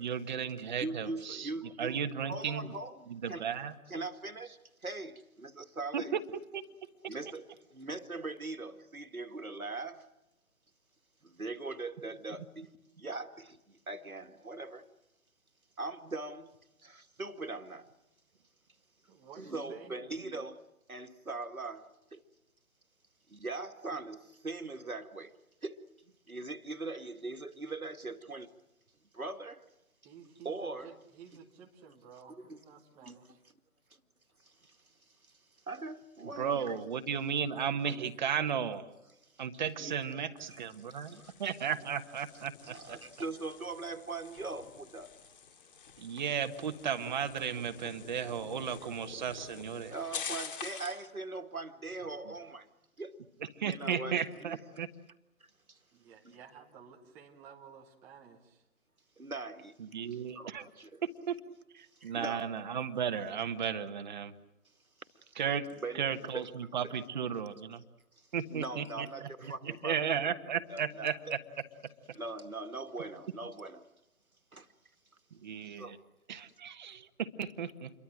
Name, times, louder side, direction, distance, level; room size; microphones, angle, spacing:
voice 1, 0.0-1.5 1.8-2.7 3.1-3.7 5.9-6.2 6.5-6.6 36.4-38.9 39.4-43.0 46.0-49.9 53.6-54.9 59.8-60.7 61.3-61.4 61.7-64.3 65.3-65.7 65.9-67.8 68.3-71.4 75.4-76.0 76.3-77.9, right 7 dB, 35° right, 1.4 m, -35 dB
voice 2, 0.8-2.0 2.3-3.5 3.9-6.1 7.1-7.5 7.7-10.1 11.2-14.9 15.8-16.5 16.8-17.9 19.4-20.6 20.9-22.2 23.3-25.3 25.6-25.9 26.3-28.5 29.1-29.7 30.4-31.0 32.4-32.6 33.0-33.2 34.4-34.8 35.2-35.4 35.7-36.8 39.2-39.3 39.8-40.0 40.4-40.6 41.0-41.3 42.6-45.2 49.9-52.7 53.0-53.2 53.6-54.6 55.7-55.8 56.2-56.4 59.2-60.5 60.8-61.0 62.0-62.5 65.8-66.1 66.3-66.5 66.8-66.9 68.2-70.1 70.7-71.3 72.1-73.8 74.5-74.7 75.6-76.0, right 3 dB, 85° right, 2.2 m, -41 dB
voice 3, 19.1-20.2 30.0-33.4 55.9-58.6, right 7 dB, 5° right, 0.9 m, -53 dB
sound 1, 40.4-51.1, left 6 dB, 40° left, 5.0 m, -47 dB
28.5 x 23.0 x 7.8 m
figure-of-eight pair, 145°, 42 cm